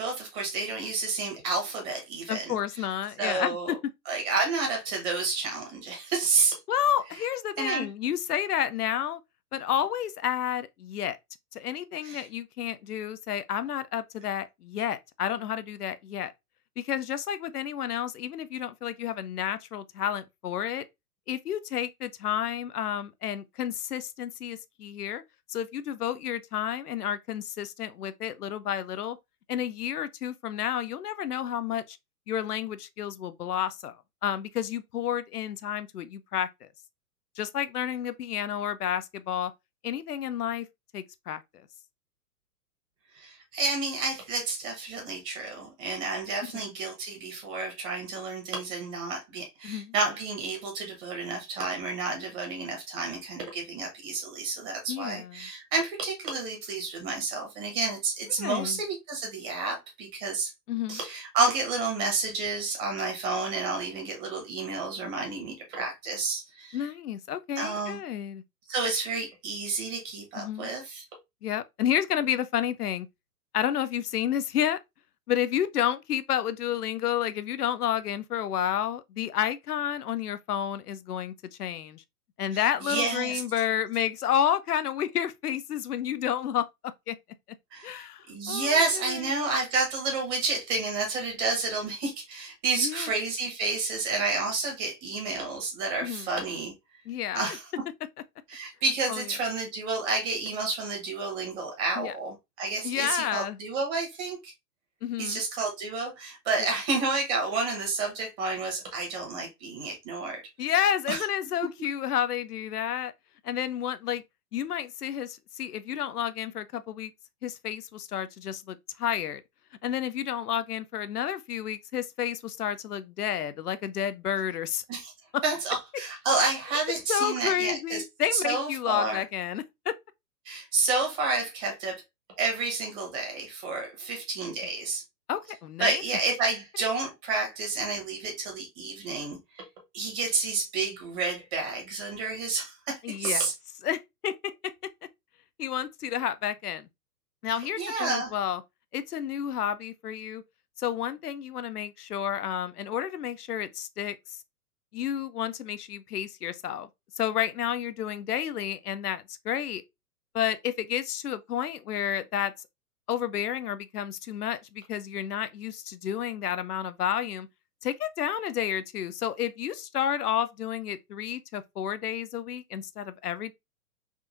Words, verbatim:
both, of course, they don't use the same alphabet Of even. course not, yeah. So, like, I'm not up to those challenges. Well, here's the And thing, you say that now, but always add "yet" to anything that you can't do, say, "I'm not up to that yet. I don't know how to do that yet." Because just like with anyone else, even if you don't feel like you have a natural talent for it, if you take the time, um, and consistency is key here, so if you devote your time and are consistent with it little by little, in a year or two from now, you'll never know how much your language skills will blossom, um, because you poured in time to it, you practice. Just like learning the piano or basketball, anything in life takes practice. I mean, I that's definitely true, and I'm definitely Mhm, guilty before of trying to learn things and not being mhm. not being able to devote enough time or not devoting enough time and kind of giving up easily. So that's why Yeah. I'm particularly pleased with myself. And again, it's it's Good. mostly because of the app because Mhm. I'll get little messages on my phone and I'll even get little emails reminding me to practice. Nice, okay, Um, good. so it's very easy to keep up Mhm. with. Yep, and here's gonna be the funny thing. I don't know if you've seen this yet, but if you don't keep up with Duolingo, like, if you don't log in for a while, the icon on your phone is going to change, and that little green Yes. bird makes all kinda weird faces when you don't log in. Oh my Yes, I goodness. know, I've got the little widget thing, and that's what it does, it'll make these Yeah. crazy faces, and I also get emails that are Mhm. funny, Yeah. because Oh, it's yeah. from the Duo I get emails from the Duolingo Yeah. owl. I guess is he called Yeah. Duo, I think? He's Mhm. just called Duo, but Yeah. I know I got one and the subject line was, "I don't like being ignored." Yes, isn't it so cute how they do that? And then one like, you might see his see if you don't log in for a couple weeks, his face will start to just look tired. And then if you don't log in for another few weeks, his face will start to look dead, like a dead bird or something. That's all oh, I haven't It's so seen that yet because crazy. They make so you log far back in. so far I've kept up every single day for fifteen days. Okay, But, yeah, nice. if I don't practice and I leave it till the evening, he gets these big red bags under his eyes. Yes. He wants you to hop back in. Now, here's the thing as Yeah. well. It's a new hobby for you. So one thing you want to make sure, um, in order to make sure it sticks, you want to make sure you pace yourself. So right now you're doing daily, and that's great. But if it gets to a point where that's overbearing or becomes too much because you're not used to doing that amount of volume, take it down a day or two. So if you start off doing it three to four days a week instead of every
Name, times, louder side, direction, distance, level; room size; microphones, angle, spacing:
voice 1, 0.0-2.9 3.2-3.7 4.1-6.6 7.6-7.9 12.0-12.3 43.1-60.5 60.9-66.8 67.6-68.0 68.7-71.0 82.5-83.4 87.7-96.7 97.3-97.7 98.5-104.5 105.2-110.4 111.1-111.2 124.9-125.1 125.4-128.0 128.3-129.2 130.4-132.0 132.4-135.0 135.8-139.6 139.9-143.5 147.8-148.3, right 3 dB, 25° right, 1.2 m, -30 dB
voice 2, 2.3-3.8 6.7-9.2 9.5-11.2 11.5-16.3 16.8-20.8 21.3-25.2 25.5-29.2 29.5-32.0 32.3-34.0 34.2-36.5 37.4-39.5 39.8-40.7 40.9-41.4 46.5-46.6 49.6-49.9 54.9-55.5 58.4-58.8 60.7-61.0 66.7-68.4 70.4-70.7 71.4-73.1 73.5-74.8 75.3-81.3 81.6-82.0 82.4-86.7 87.1-87.2 87.8-88.8 89.1-89.2 92.8-93.1 96.0-96.3 97.1-97.5 99.1-99.3 102.0-102.1 102.8-103.6 105.0-105.4 106.6-106.7 110.6-113.1 113.4-114.2 114.5-117.1 117.4-119.4 119.8-124.8 125.3-125.4 127.1-129.9 135.3-136.0 143.0-143.4 143.8-144.7 145.6-146.9 147.4-148.6 148.9-150.4 150.8-154.4 154.9-156.9 157.2-159.8 160.3-162.5 163.1-167.5 167.8-173.5, left 10 dB, 75° left, 0.5 m, -30 dB
3.6 x 2.6 x 2.5 m
figure-of-eight pair, 115°, 47 cm